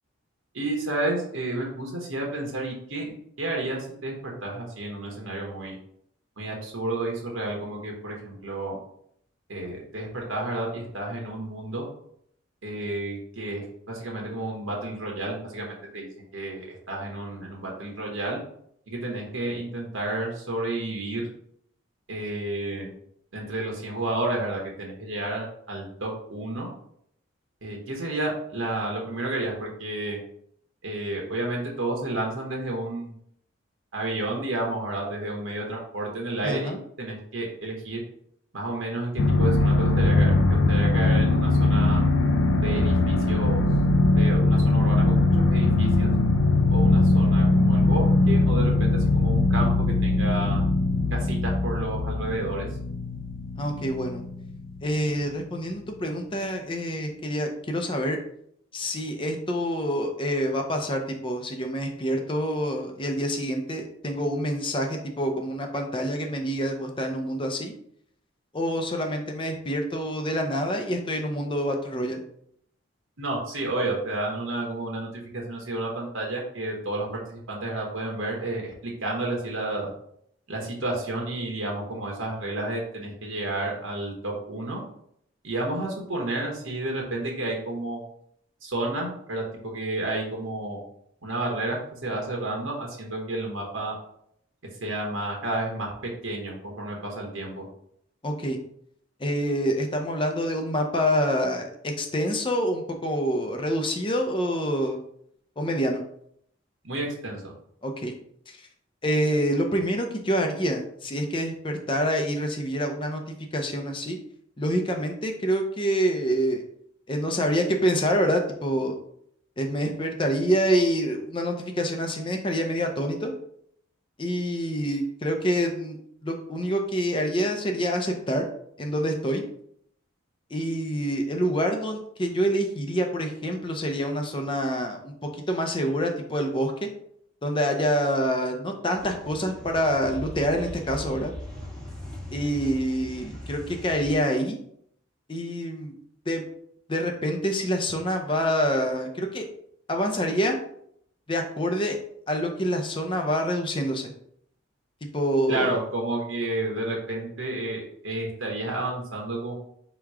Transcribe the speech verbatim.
Y, ¿sabes? Eh, me puse así a pensar, ¿y qué, qué harías si te despertás así en un escenario muy, muy absurdo y surreal? Como que, por ejemplo, eh, te despertás, ¿verdad? Y estás en un mundo eh, que es básicamente como un Battle Royale. Básicamente te dicen que estás en un, en un Battle Royale y que tenés que intentar sobrevivir eh, entre los cien jugadores, ¿verdad? Que tenés que llegar al top uno. Eh, ¿qué sería la, lo primero que harías? Porque eh, obviamente todos se lanzan desde un avión, digamos, ¿verdad? Desde un medio de transporte en el aire y Ujú. tenés que elegir más o menos en qué tipo de zona te gustaría caer. ¿Te gustaría caer en una zona de edificios, de una zona urbana con muchos edificios, o una zona como el bosque, o de repente así como un campo que tenga casitas por los alrededores? Ah, ok, bueno. Eh, respondiendo a tu pregunta, eh, quería, quiero saber si esto eh, va a pasar, tipo, si yo me despierto y el día siguiente tengo un mensaje, tipo, como una pantalla que me diga, vos estás en un mundo así, o solamente me despierto de la nada y estoy en un mundo Battle Royale. No, sí, obvio, te dan una, como una notificación así en una pantalla que todos los participantes, ¿verdad? Pueden ver, eh, explicándole así la, la situación y digamos como esas reglas de tenés que llegar al top uno. Y vamos a suponer así de repente que hay como zonas, ¿verdad? Tipo que hay como una barrera que se va cerrando, haciendo que el mapa eh, sea más, cada vez más pequeño conforme pasa el tiempo. Ok. Eh, ¿estamos hablando de un mapa extenso, un poco reducido o, o mediano? Muy extenso. Ok. Eh, lo primero que yo haría, si es que despertara y recibiera una notificación así, lógicamente creo que eh, no sabría qué pensar, ¿verdad? Tipo, eh, me despertaría y una notificación así me dejaría medio atónito. Y creo que lo único que haría sería aceptar en donde estoy. Y el lugar don- que yo elegiría, por ejemplo, sería una zona un poquito más segura, tipo el bosque, donde haya no tantas cosas para lootear en este caso ahora. Y creo que caería ahí. Y de, de repente si la zona va, creo que avanzaría de acorde a lo que la zona va reduciéndose. Tipo, Claro, como que de repente eh, eh, estarías avanzando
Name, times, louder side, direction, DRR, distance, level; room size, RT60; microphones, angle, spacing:
voice 1, 0.5-5.8 6.4-8.8 9.5-11.9 12.6-18.4 18.9-21.2 22.1-22.9 23.3-26.7 27.6-30.2 30.8-33.1 33.9-38.0 38.5-42.0 42.6-43.7 44.1-46.1 46.7-50.6 51.1-52.7 73.2-79.9 80.5-84.8 85.4-88.0 88.6-90.8 91.2-93.9 94.8-97.7 106.8-107.5 155.5-159.6, right 2 dB, 85° right, -1 dB, 1.1 m, -31 dB
voice 2, 36.4-36.8 53.6-54.2 54.8-58.2 58.7-67.7 68.5-72.2 98.2-98.6 99.2-105.0 105.6-106.0 107.8-108.1 108.5-108.6 109.0-113.2 113.5-114.2 114.6-116.6 117.1-118.9 119.6-123.3 124.2-126.0 126.2-128.5 128.8-129.4 130.5-135.1 135.5-136.9 137.4-141.3 142.3-144.6 145.3-146.0 146.3-146.4 146.9-149.4 149.9-150.6 151.3-152.0 152.3-154.1 155.1-155.8, equal, 25° left, 4 dB, 0.6 m, -26 dB
sound 1, 39.2-54.8 55.3-55.4, left 2 dB, 85° left, 0.5 m, -21 dB
sound 2, 139.0-144.2, left 1 dB, 5° left, 1.0 m, -40 dB
3.5 x 3.0 x 4.7 m, 0.69 s
head